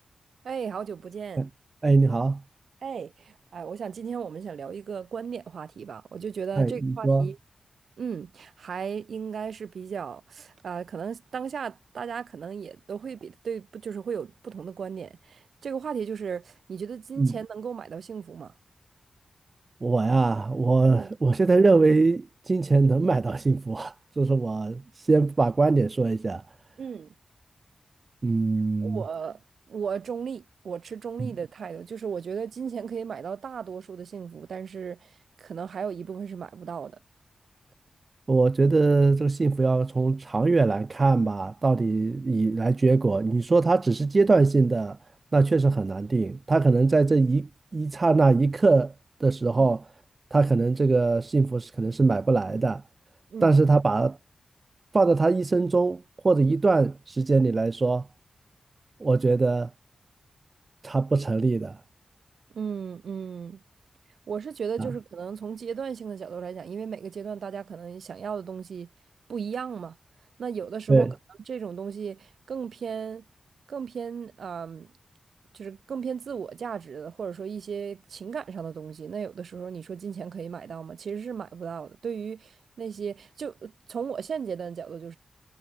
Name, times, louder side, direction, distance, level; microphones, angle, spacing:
voice 1, 0.4-1.5 2.8-7.4 8.0-18.5 20.9-21.1 26.8-27.1 28.8-29.4 29.7-37.0 53.3-53.6 62.5-63.6 64.3-68.9 69.3-70.0 70.4-71.1 71.5-73.2 73.7-74.9 75.5-85.2, right 6 dB, 75° right, 3.5 m, -35 dB
voice 2, 1.8-2.4 6.6-7.3 17.2-17.4 19.8-26.4 28.2-29.0 31.2-31.3 38.3-45.0 45.3-48.9 49.2-49.9 50.3-52.8 53.4-54.2 54.9-58.1 59.0-59.7 60.8-61.8 70.9-71.1, right 3 dB, 30° right, 0.4 m, -22 dB
wide cardioid pair, 160°, 0 cm